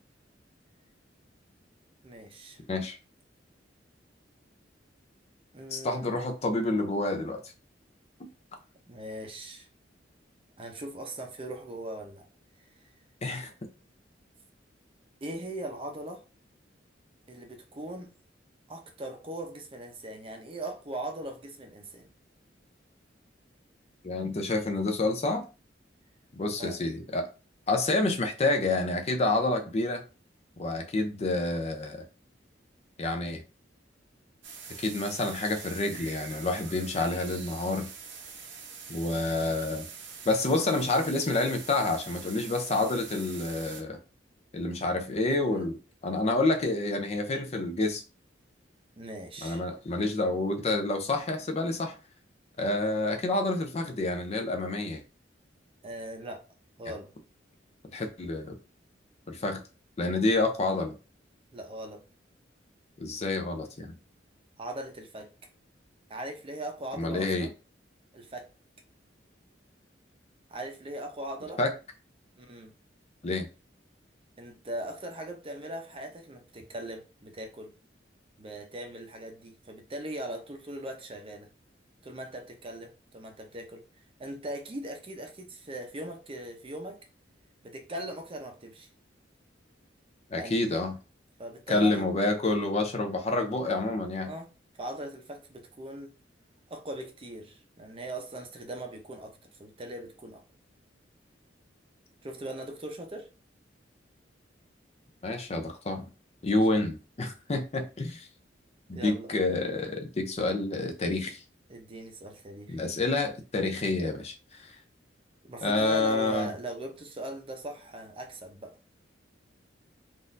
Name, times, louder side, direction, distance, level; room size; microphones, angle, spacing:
voice 1, 2.0-2.6 5.5-6.4 8.9-9.7 10.6-12.2 15.2-16.2 17.3-18.1 18.7-22.1 26.6-26.8 45.4-45.7 49.0-49.6 55.8-56.5 56.8-57.1 61.5-62.0 64.6-65.3 66.1-67.5 68.1-68.5 70.5-71.6 72.4-72.7 74.4-77.7 78.4-81.5 82.0-83.9 84.2-87.0 87.6-88.9 90.3-90.7 91.4-92.0 94.2-94.5 94.7-96.1 96.7-100.4 102.2-103.3 106.4-106.6 108.9-109.3 111.7-112.8 115.4-118.7, right 1 dB, 30° right, 0.6 m, -40 dB
voice 2, 5.7-7.4 13.2-13.5 24.0-25.4 26.3-27.3 27.7-30.0 30.6-32.0 33.0-33.4 34.8-37.9 38.9-39.8 40.3-44.0 44.5-45.8 46.0-48.0 49.4-52.0 52.6-55.0 57.9-58.6 59.3-59.6 60.0-60.9 63.0-63.9 67.0-67.5 71.6-71.7 73.2-73.5 90.3-91.0 91.7-94.3 105.2-106.1 106.4-108.3 108.9-111.4 112.7-114.8 115.6-116.5, left 2 dB, 35° left, 0.5 m, -28 dB
sound 1, 34.4-43.8, right 5 dB, 85° right, 0.8 m, -44 dB
3.8 x 2.5 x 2.6 m
head